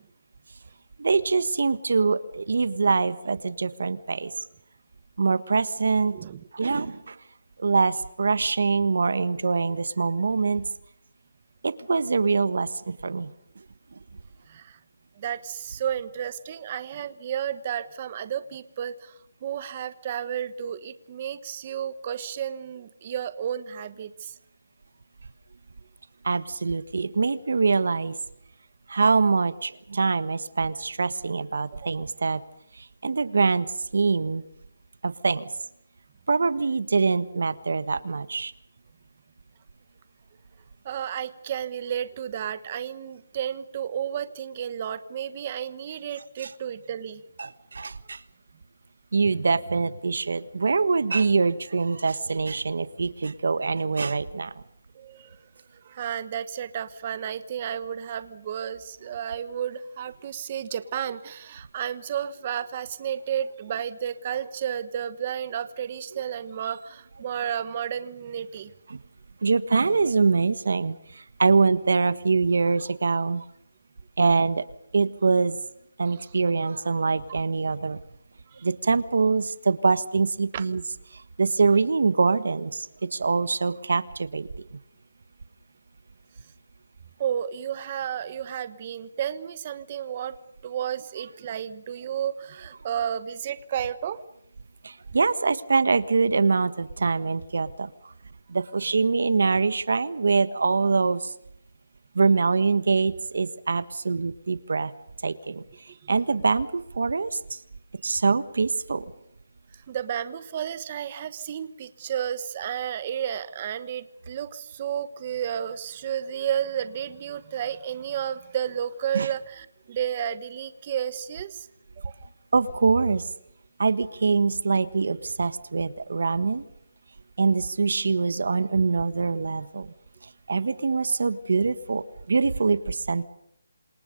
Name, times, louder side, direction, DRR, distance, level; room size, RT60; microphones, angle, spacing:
voice 1, 1.0-4.3 5.2-6.2 6.5-7.2 7.6-10.6 11.6-13.3 26.2-28.2 28.9-32.4 32.8-34.4 35.0-35.5 36.3-38.5 46.4-46.5 47.4-48.2 49.1-54.5 66.1-66.2 68.9-69.0 69.4-73.4 74.2-74.6 74.9-75.6 76.0-78.0 78.6-80.8 81.1-84.5 94.8-97.9 98.5-101.3 102.1-104.9 105.2-105.6 106.1-107.6 108.0-109.0 119.1-119.3 122.5-123.3 123.8-126.6 127.4-129.9 130.5-133.2, right 4 dB, 60° right, 15 dB, 1.4 m, -24 dB
voice 2, 15.2-19.1 19.4-24.3 40.8-47.2 54.9-55.4 55.8-68.7 80.5-80.6 87.2-90.4 90.6-94.2 109.9-121.7 122.0-122.1, right 9 dB, 25° right, 14 dB, 1.2 m, -32 dB
28.0 x 27.0 x 5.3 m, 0.75 s
hypercardioid pair, 175°, 0 cm